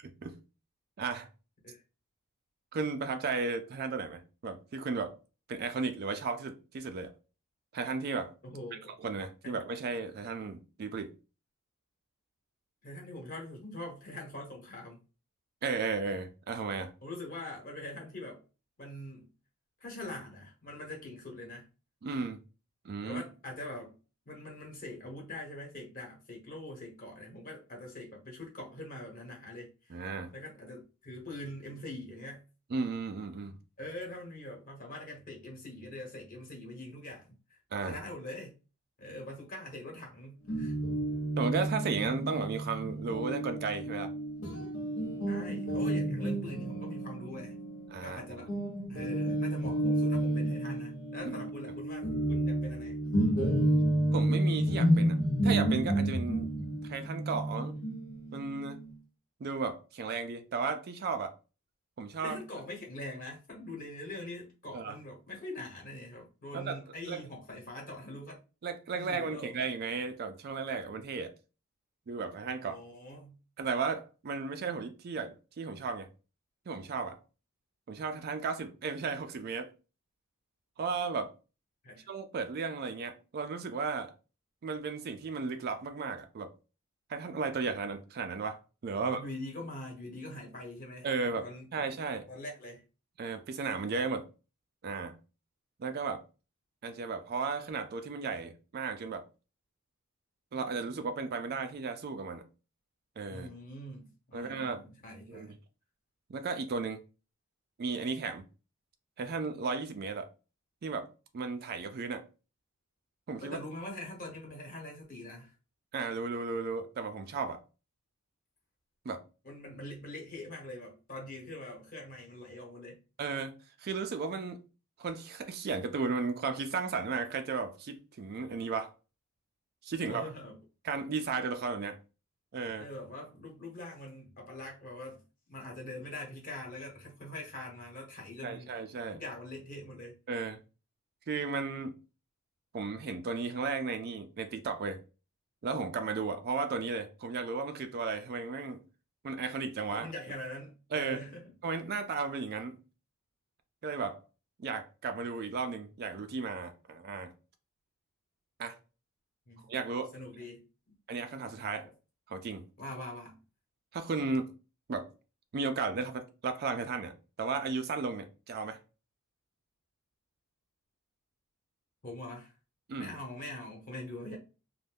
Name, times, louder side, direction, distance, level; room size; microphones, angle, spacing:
voice 1, 1.0-1.3 2.7-5.2 5.5-7.1 7.7-8.3 9.0-11.1 15.6-16.9 22.0-22.4 22.8-23.2 29.9-30.3 32.7-33.5 37.7-38.0 41.4-44.1 47.9-48.2 51.4-51.5 54.1-55.2 55.4-56.5 56.8-57.7 58.3-58.8 59.4-61.3 62.0-62.4 64.7-64.9 66.5-66.8 67.1-67.2 68.6-71.3 72.1-72.8 73.6-76.1 76.7-77.2 77.9-79.7 80.8-81.3 82.1-84.1 84.6-86.5 87.1-88.6 88.8-89.2 91.0-91.5 91.7-92.3 93.2-94.3 94.8-95.2 95.8-96.2 96.8-99.2 100.5-102.4 103.2-103.5 104.3-104.8 105.3-105.5 106.3-107.0 107.8-108.5 109.2-110.3 110.8-111.1 111.3-112.3 113.3-113.6 115.9-117.6 119.1-119.2 123.2-123.5 123.8-124.6 125.0-128.9 129.8-130.2 130.8-132.0 132.5-132.8 138.4-139.2 140.3-140.6 141.3-141.9 142.7-145.0 145.6-148.8 149.2-150.1 150.9-151.2 151.6-152.8 153.8-154.2 154.6-157.3 158.6-158.8 159.7-160.1 161.1-161.9 162.3-162.6 163.9-164.5 164.9-165.1 165.5-167.1 167.4-168.8 172.9-173.1, right 4 dB, 45° right, 0.4 m, -34 dB
voice 2, 8.4-9.0 9.4-9.6 12.8-15.0 17.0-18.4 18.8-19.3 19.8-21.7 23.0-24.0 24.2-30.0 30.3-32.4 33.8-38.5 39.0-40.8 45.3-47.6 48.0-48.5 48.9-53.0 62.2-68.4 68.9-69.6 72.6-73.3 81.8-82.1 89.0-91.8 92.3-92.8 103.3-105.6 113.4-115.5 119.4-123.0 129.9-130.6 132.8-138.7 139.1-140.2 149.9-151.5 159.5-159.7 160.1-160.6 162.8-163.4 172.0-172.5 173.0-174.4, left 1 dB, 40° left, 1.2 m, -43 dB
Guitar, 40.5-48.2 48.5-58.9, right 1 dB, 60° left, 0.7 m, -31 dB
2.6 x 2.2 x 3.4 m
head